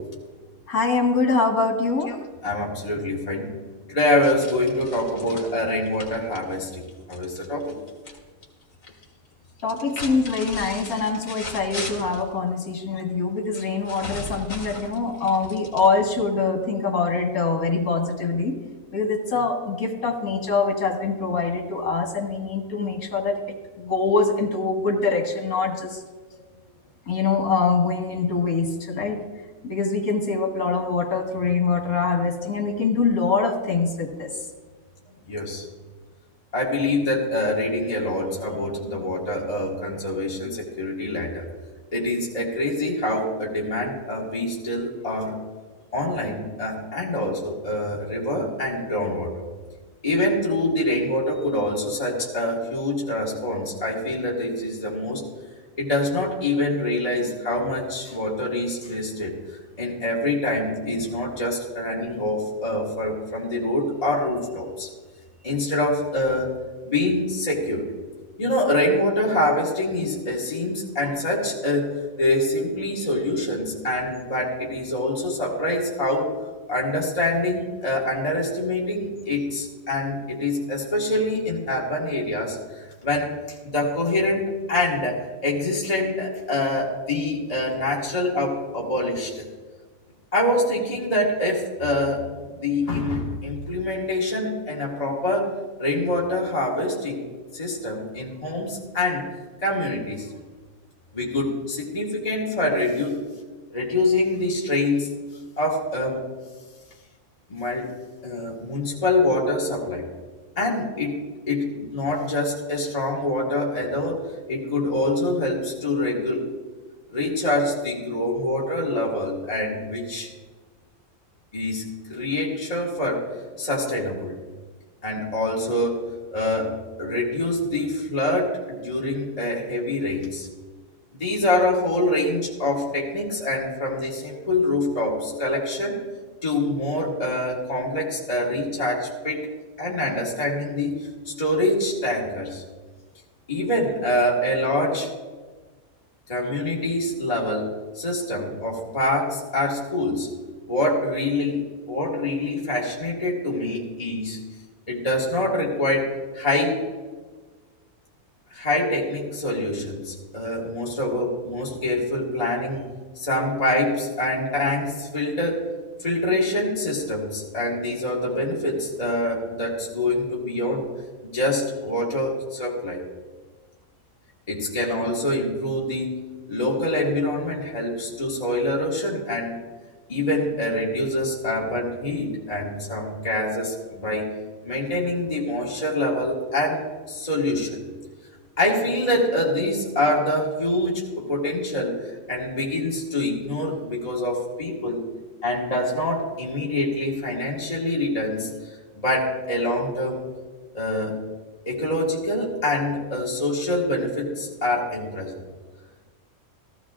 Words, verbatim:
Hi, I'm good. How about you? I'm absolutely fine. Today I was going to talk about uh, rainwater harvesting. How is the topic? Topic seems very nice, and I'm so excited to have a conversation with you because rainwater is something that you know uh, we all should uh, think about it uh, very positively because it's a gift of nature which has been provided to us, and we need to make sure that it goes into a good direction, not just you know uh, going into waste, right? Because we can save a lot of water through rainwater harvesting, and we can do a lot of things with this. Yes. I believe that uh, reading a lot about the water uh, conservation security ladder. It is uh, crazy how a demand uh, we still are online uh, and also uh, river and groundwater. Even through the rainwater could also such a huge response. I feel that it is the most. It does not even realize how much water is wasted, and every time is not just running off uh, from, from the road or rooftops instead of uh, being secure. You know, rainwater harvesting is uh, seems and such uh, uh, simply solutions, and but it is also surprise how understanding uh, underestimating it's and it is especially in urban areas when the coherent and existed uh, the uh, natural ab- abolished. I was thinking that if uh, the im- implementation in a proper rainwater harvesting system in homes and communities, we could significant for redu- reducing the strains of uh, mul- uh, municipal water supply. And it it not just a strong water, although it could also helps to regu- recharge the groundwater level and which is creature for sustainable and also uh, reduce the flood during uh, heavy rains. These are a whole range of techniques and from the simple rooftops collection to more uh, complex uh, recharge pit and understanding the storage tankers. Even uh, a large communities level system of parks or schools. What really what really fascinated to me is it does not require high high technique solutions. Uh, most of our most careful planning, some pipes and tanks, filter filtration systems, and these are the benefits uh, that's going to beyond just water supply. It can also improve the local environment, helps to soil erosion, and even uh, reduces urban heat and some gases by maintaining the moisture level and solution. I feel that uh, these are the huge potential and begins to ignore because of people and does not immediately financially returns but a long term uh, ecological and uh, social benefits are impressive.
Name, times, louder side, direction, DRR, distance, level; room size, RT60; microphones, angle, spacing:
voice 1, 0.7-2.1 9.6-18.6 18.9-23.4 23.8-26.0 27.1-29.2 29.6-34.3, left 4 dB, 85° left, 2 dB, 2.0 m, -24 dB
voice 2, 2.4-3.5 3.9-7.8 35.3-35.6 36.5-41.4 41.9-45.4 45.9-49.3 50.0-55.2 55.8-59.3 59.8-64.9 65.4-66.5 66.9-67.9 68.4-71.9 72.2-76.3 76.7-89.5 90.3-92.3 92.5-95.5 95.8-97.3 97.5-99.3 99.6-100.3 101.1-103.2 103.7-105.1 105.6-106.2 107.5-107.9 108.2-110.1 110.6-116.5 117.1-120.3 121.5-123.3 123.6-124.4 125.0-126.0 126.3-130.5 131.1-136.0 136.4-139.5 139.8-142.6 143.5-145.1 146.3-150.3 150.7-154.4 154.9-156.8 158.5-162.8 163.2-165.6 166.0-170.9 171.2-173.0 174.5-176.2 176.5-179.6 180.1-184.3 184.6-187.8 188.6-195.0 195.4-198.8 199.0-200.3 200.7-201.2 201.7-205.4, left 1 dB, 25° left, -4 dB, 1.8 m, -25 dB
sound 1, 4.2-8.2 8.4-9.0 9.6-12.3 13.5-16.2, left 3 dB, 65° left, 2.2 m, -37 dB
16.5 x 14.5 x 2.4 m, 1.4 s
omnidirectional pair, 1.5 m